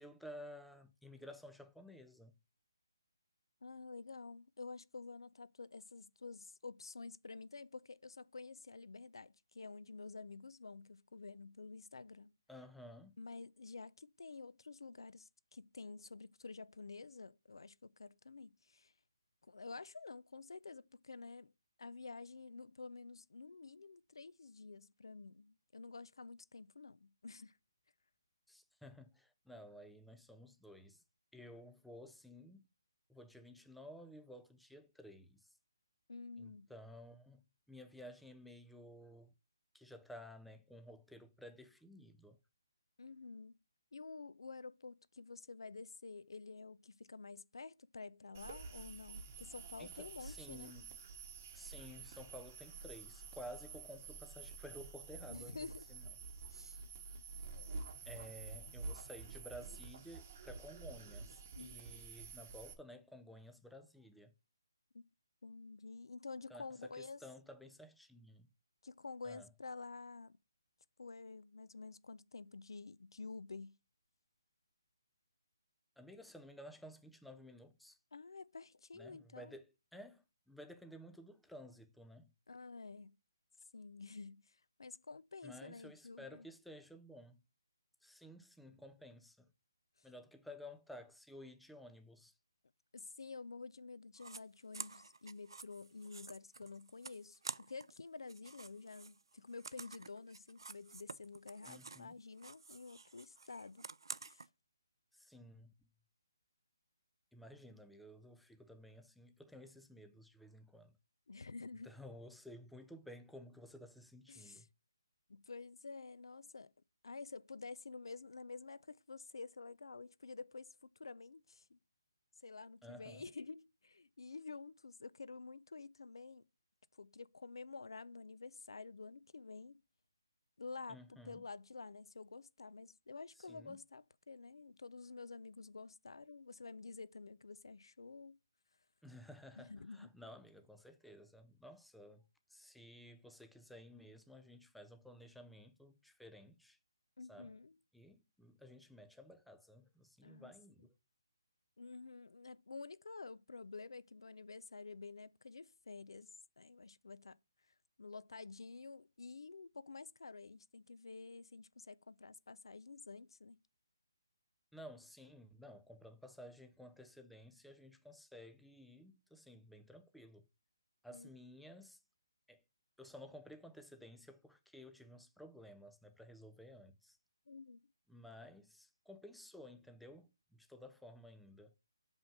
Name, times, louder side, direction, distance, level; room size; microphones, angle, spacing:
voice 1, 0.0-2.3 12.5-13.2 28.5-31.0 31.3-32.7 33.1-35.5 36.4-39.3 39.7-42.4 49.8-50.9 51.5-56.0 58.1-64.3 66.5-68.5 69.2-69.5 76.0-78.0 78.9-82.3 85.4-87.4 88.0-89.5 90.0-92.3 101.7-102.2 105.1-105.7 107.3-111.0 111.8-114.7 122.8-123.2 130.9-131.4 133.4-133.8 139.0-142.2 142.5-146.8 147.3-147.5 147.9-150.9 164.7-170.5 171.0-172.0 172.5-172.6 173.0-177.2 178.1-181.7, equal, ahead, 0.3 m, -55 dB
voice 2, 3.6-12.3 13.2-18.9 19.5-21.5 21.8-27.6 36.1-36.7 43.0-43.5 43.9-50.7 55.3-55.8 56.5-56.8 61.6-61.8 64.9-65.0 65.4-67.2 68.8-70.4 71.0-73.8 78.1-79.6 82.5-83.2 83.7-86.5 92.9-103.9 104.2-104.5 111.3-111.9 114.3-114.7 115.3-116.7 117.0-121.8 122.4-126.4 126.9-129.8 130.6-131.0 131.2-138.4 139.6-140.1 147.2-147.7 150.2-150.5 151.8-157.4 158.0-163.6 171.1-171.3 177.5-177.8, left 4 dB, 85° left, 0.5 m, -50 dB
sound 1, 48.3-62.7, right 4 dB, 25° right, 0.9 m, -49 dB
sound 2, 94.2-94.4 94.7-98.0 98.2-102.1 102.4-104.5, right 4 dB, 90° right, 0.4 m, -50 dB
5.9 x 5.4 x 5.5 m
hypercardioid pair, 175°, 2 cm